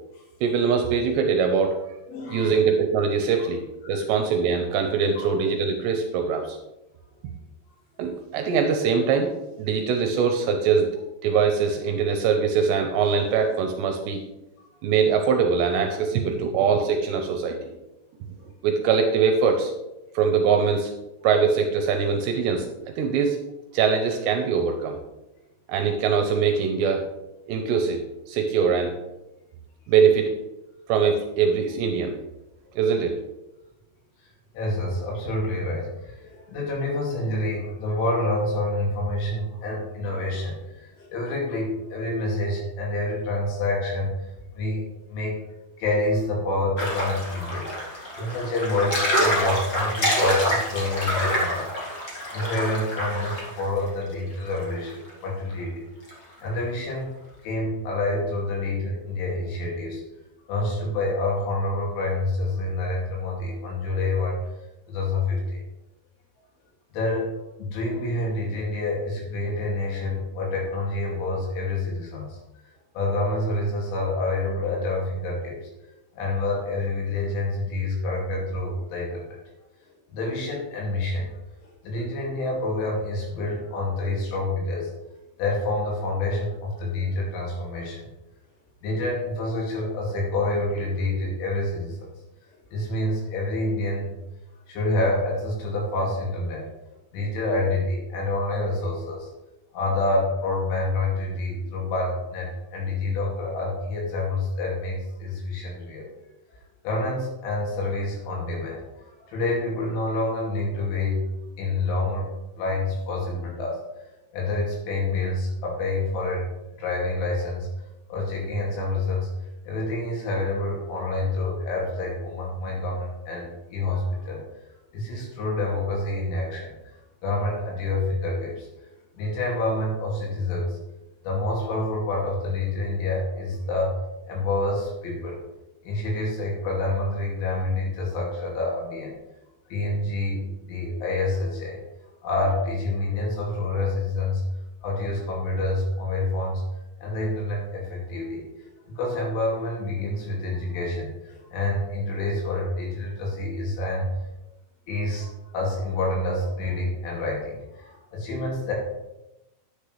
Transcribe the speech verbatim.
People must be educated about using the technology safely, responsibly, and confident through digital literacy programs. And I think at the same time, digital resources such as devices, internet services, and online platforms must be made affordable and accessible to all sections of society. With collective efforts from the governments, private sectors, and even citizens, I think these challenges can be overcome. And it can also make India inclusive, secure, and benefit from ev- every Indian, isn't it? Yes, that's absolutely right. In the twenty-first century, the world runs on information and innovation. Every click, every message, and every transaction we make carries the power to connect people. In such a world, the most powerful is the internet. If everyone not just follow the digital revolution, but to lead it. And the vision came alive through the Digital India initiatives launched by our Honorable Prime Minister Sri Narendra Modi on July first, twenty fifteen. The dream behind Digital India is to create a nation where technology empowers every citizen, where government services are available at our fingertips, and where every village and city is connected through the internet. The vision and mission. The Digital India program is built on three strong pillars that form the foundation of the digital transformation. Digital infrastructure as a core utility to every citizen. This means every Indian should have access to the fast internet, digital identity, and online resources. Aadhaar, broadband connectivity through BharatNet, and DigiLocker are key examples that makes this vision real. Governance and service on demand. Today, people no longer need to wait in long lines for simple tasks. Whether it's paying bills, applying for a driving license, or checking exam results, everything is available online through apps like Umang My Government and eHospital. This is true democracy in action. Government at your fingertips. Digital empowerment of citizens. The most powerful part of the Digital India is the empowers people. Initiatives like Pradhan Mantri Gramin Digital Saksharata Abhiyan, P M G D I S H A, are teaching millions of rural citizens how to use computers, mobile phones, and the internet effectively. Because empowerment begins with education, and in today's world, digital literacy is an is as important as reading and writing. Achievements that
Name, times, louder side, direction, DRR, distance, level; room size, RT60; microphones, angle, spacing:
voice 1, 0.4-1.8 2.3-3.6 3.9-6.6 8.0-10.9 11.2-14.2 14.8-17.6 18.6-19.7 20.2-20.9 21.2-22.7 23.0-23.4 23.7-25.0 25.7-27.0 27.5-28.0 28.3-28.9 29.9-30.3 30.9-32.2 32.8-33.2, right 6 dB, 80° right, 4 dB, 2.7 m, -22 dB
voice 2, 2.1-2.5 3.8-4.1 5.2-5.3 34.5-45.4 45.8-51.7 52.3-55.8 56.4-57.1 57.4-60.0 60.5-64.4 64.9-65.6 66.9-67.3 67.6-72.4 72.9-75.6 76.1-79.2 80.1-81.3 81.6-84.9 85.4-88.1 88.8-92.1 92.4-94.1 94.7-96.6 97.1-99.3 99.7-106.1 106.8-108.8 109.3-111.2 111.6-112.3 112.6-113.8 114.3-116.5 116.8-117.7 118.1-119.3 119.6-124.4 124.9-127.0 127.2-128.9 129.1-130.8 131.2-134.0 134.3-135.4 135.8-139.1 139.7-141.8 142.2-144.4 144.8-146.6 147.0-148.7 149.0-154.1 154.9-158.7, left 2 dB, 80° left, -2 dB, 4.9 m, -27 dB
sound 1, 46.8-53.6 53.9-54.0 54.3-55.3 55.6-55.7 56.1-56.2 56.4-56.6, equal, 50° left, 1.1 m, -26 dB
10.5 x 8.5 x 3.3 m, 0.95 s
omnidirectional pair, 5.4 m